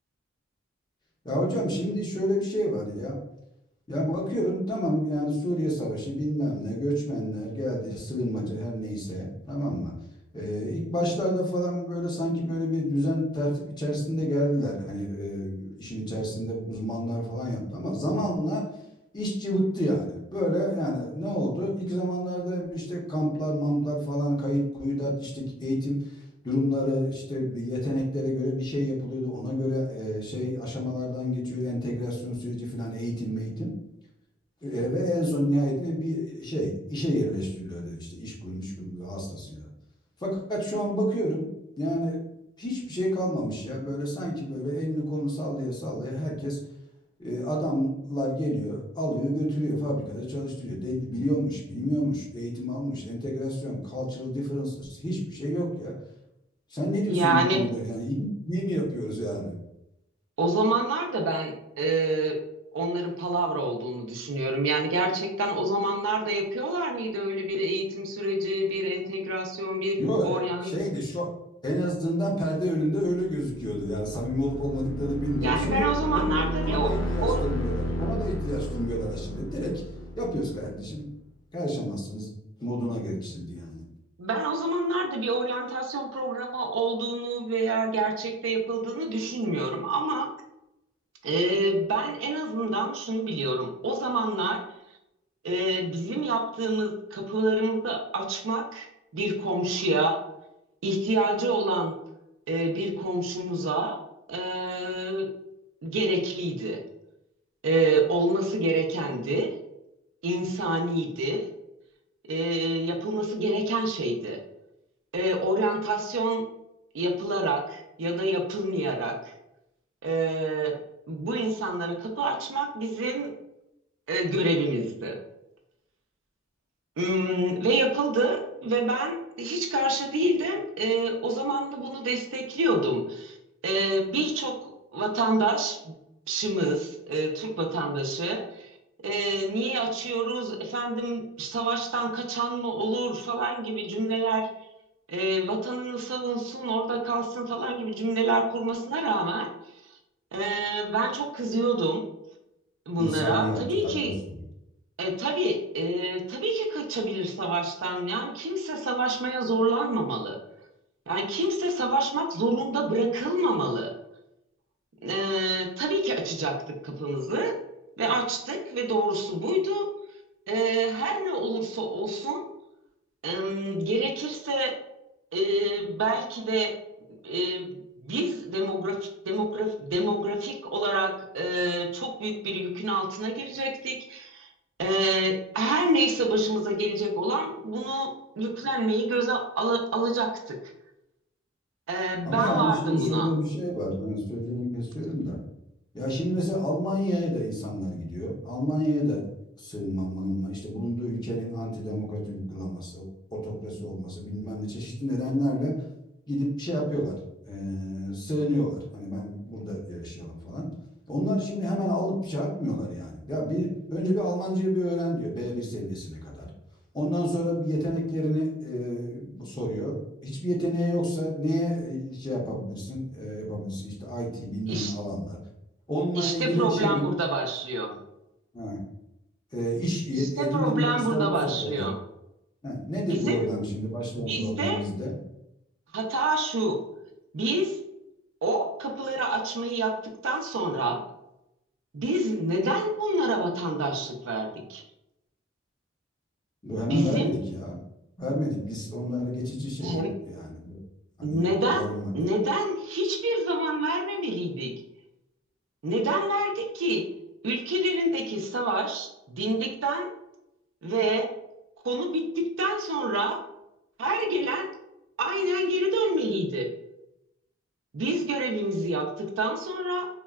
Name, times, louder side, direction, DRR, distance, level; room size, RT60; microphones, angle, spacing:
voice 1, 1.2-3.2 3.9-9.9 10.3-18.7 19.1-26.0 26.4-33.7 34.6-39.7 40.2-41.5 41.8-42.2 42.6-46.6 47.2-55.9 56.7-59.6 70.0-71.3 71.6-75.8 76.1-76.2 76.6-79.8 80.2-81.1 81.5-82.3 82.6-83.8 153.0-154.1 192.2-195.4 195.9-199.2 199.6-203.0 203.3-205.8 206.3-207.1 207.5-210.7 211.1-216.5 216.9-225.4 225.9-227.0 228.5-228.8 229.5-231.8 232.6-235.2 246.6-247.7 248.2-250.0 250.2-250.8 251.2-252.1, equal, 20° left, -3 dB, 0.7 m, -29 dB
voice 2, 57.1-57.7 60.4-62.4 62.7-70.7 75.4-76.9 77.2-77.5 84.2-90.3 91.2-94.6 95.4-98.9 99.1-100.2 100.8-101.9 102.5-104.0 104.3-105.3 105.8-106.8 107.6-109.5 110.2-111.5 112.3-114.4 115.1-116.4 116.9-119.3 120.0-120.8 121.1-123.3 124.1-125.2 127.0-133.3 133.6-134.6 134.9-135.9 136.3-138.7 139.0-144.5 145.1-149.5 150.3-152.0 152.9-154.1 155.0-160.4 161.1-163.9 165.0-166.6 166.8-167.6 168.0-169.9 170.5-172.4 173.2-174.7 175.3-176.7 177.2-177.7 178.0-179.0 179.2-184.5 184.8-190.6 191.9-193.3 224.7-224.9 226.1-228.0 230.1-232.0 233.1-233.5 234.2-234.8 235.9-236.8 237.3-237.8 238.4-240.0 240.2-241.0 241.9-244.8 246.8-247.3 249.8-250.1 251.2-251.9 252.1-254.7 255.8-257.1 257.4-260.1 260.8-261.3 261.8-263.4 264.0-264.7 265.2-266.7 267.9-270.1, right 2 dB, 80° right, 2 dB, 0.5 m, -27 dB
sound 1, 73.3-81.1, equal, 85° left, 0.6 m, -33 dB
3.6 x 2.1 x 2.3 m, 0.83 s
head